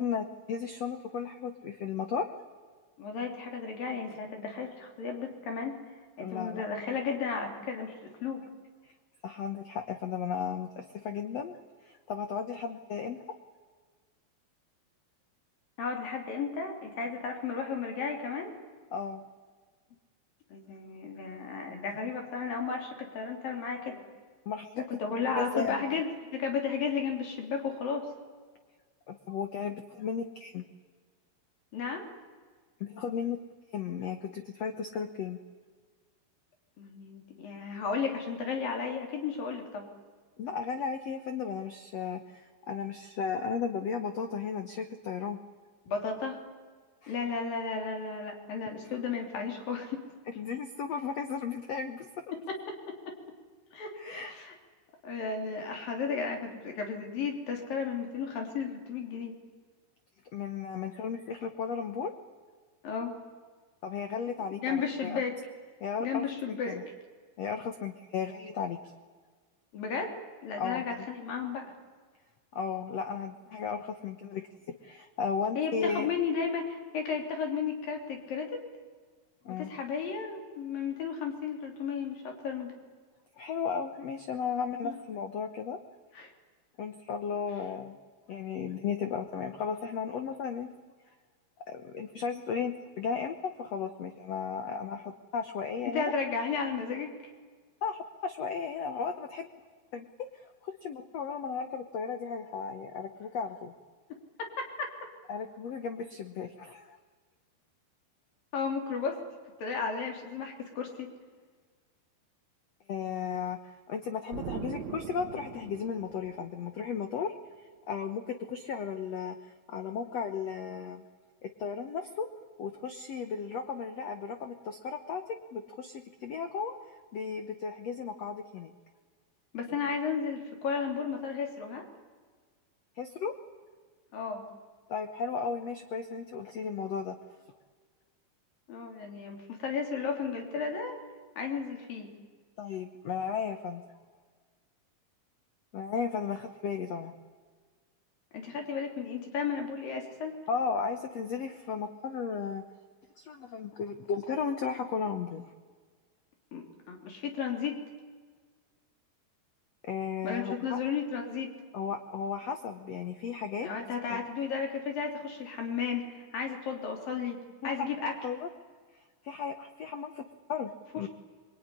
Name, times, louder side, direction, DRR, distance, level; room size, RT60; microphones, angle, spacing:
voice 1, 0.0-2.3 6.2-6.7 9.2-11.6 11.8-13.4 18.9-19.2 24.4-24.9 25.3-25.8 29.1-30.6 32.8-33.4 33.7-35.4 40.4-45.4 47.0-47.1 48.7-48.8 50.4-52.1 54.0-54.3 60.3-62.1 63.8-65.2 65.8-66.8 67.4-68.8 70.6-71.1 72.5-74.5 74.8-76.1 79.4-79.7 83.4-85.8 86.8-88.0 88.3-90.7 91.7-96.1 97.8-99.5 99.9-100.1 100.3-103.7 105.3-107.0 112.9-117.4 117.9-121.0 121.4-122.3 122.6-128.7 133.0-133.3 134.9-137.1 142.6-143.8 145.7-147.1 150.5-152.6 153.2-155.4 159.9-160.8 161.7-163.7 164.1-164.2 167.6-167.9 168.2-168.5 169.2-170.2 170.5-171.1, left 6 dB, 80° left, 8 dB, 1.4 m, -35 dB
voice 2, 3.0-5.7 6.2-8.4 15.8-18.5 20.5-24.0 25.0-28.1 31.7-32.1 36.8-39.9 45.9-46.4 47.1-50.0 52.3-53.1 53.7-54.5 55.0-59.3 62.8-63.1 64.5-65.4 66.0-66.8 69.7-70.1 70.4-71.7 75.6-78.6 79.6-82.7 84.8-84.9 86.1-86.3 95.9-97.1 104.4-104.9 108.5-109.2 109.6-111.1 129.5-131.8 134.1-134.4 138.7-140.9 141.4-142.1 148.3-150.3 156.5-157.7 160.2-161.5 163.6-167.4 167.6-168.1, left 5 dB, 60° left, 3 dB, 4.9 m, -34 dB
Explosion, 114.3-117.0, right 7 dB, 50° right, 2.6 m, -41 dB
25.5 x 23.5 x 9.9 m, 1.5 s
omnidirectional pair, 4.8 m